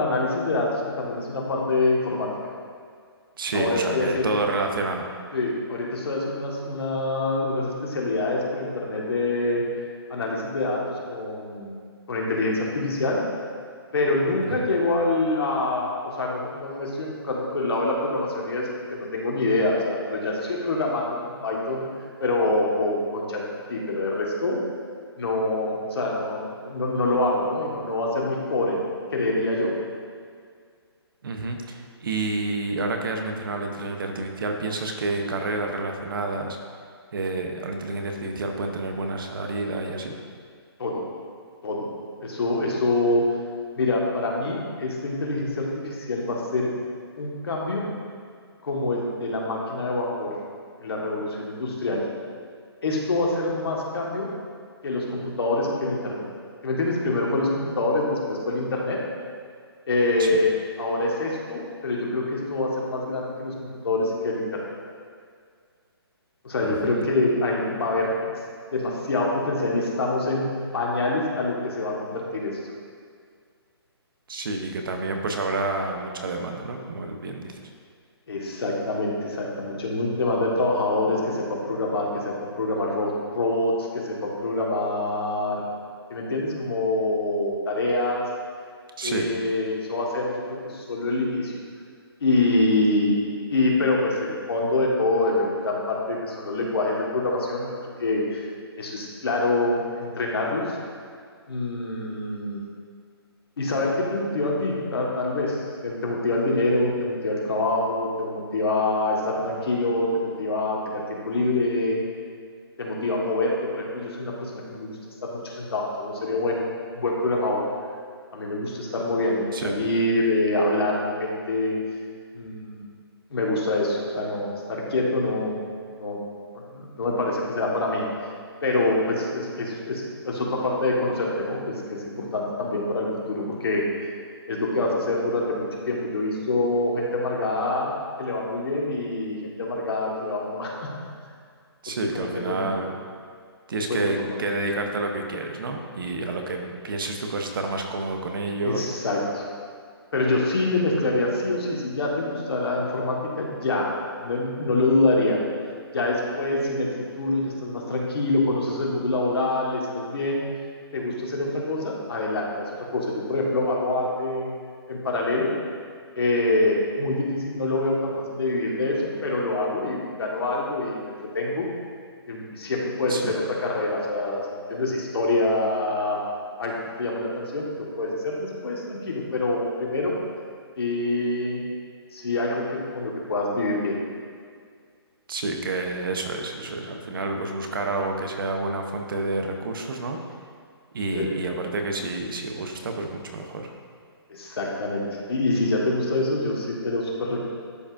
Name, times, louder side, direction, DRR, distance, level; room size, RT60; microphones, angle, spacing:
voice 1, 0.0-2.3 3.5-4.4 5.3-9.6 10.1-11.8 12.1-13.2 13.9-21.9 22.2-23.4 23.7-24.6 25.2-28.8 29.1-29.7 40.8-41.1 41.6-41.9 42.2-43.2 43.8-46.7 47.2-47.9 48.6-50.4 50.8-52.0 52.8-54.3 54.8-56.2 56.6-59.0 59.9-60.5 60.8-63.5 63.8-64.6 66.4-68.1 68.7-70.4 70.7-72.6 78.3-85.7 86.1-88.3 89.0-91.6 92.2-93.1 93.5-98.5 98.8-100.7 101.5-102.6 103.6-112.0 112.8-116.6 116.9-117.6 118.3-121.8 122.3-122.8 123.3-125.6 126.0-126.2 126.5-128.1 128.6-133.9 134.5-137.9 138.2-140.9 141.9-142.6 143.7-144.4 148.6-149.5 150.1-153.9 154.2-155.4 155.9-156.9 157.2-160.4 160.9-164.5 164.9-165.5 166.1-171.7 172.3-176.2 176.6-180.2 180.8-181.6 182.1-183.9 191.1-191.3 194.3-197.4, left 2 dB, 65° left, -2 dB, 1.6 m, -25 dB
voice 2, 3.4-5.1 14.5-14.6 31.2-36.6 37.1-40.1 60.2-60.3 66.6-67.0 74.3-77.5 89.0-89.3 119.5-119.7 141.8-142.9 143.7-148.9 173.1-173.3 185.3-190.2 190.9-193.7, right 2 dB, 55° right, 3 dB, 0.9 m, -29 dB
11.5 x 4.9 x 2.6 m, 2.1 s
hypercardioid pair, 165°, 14 cm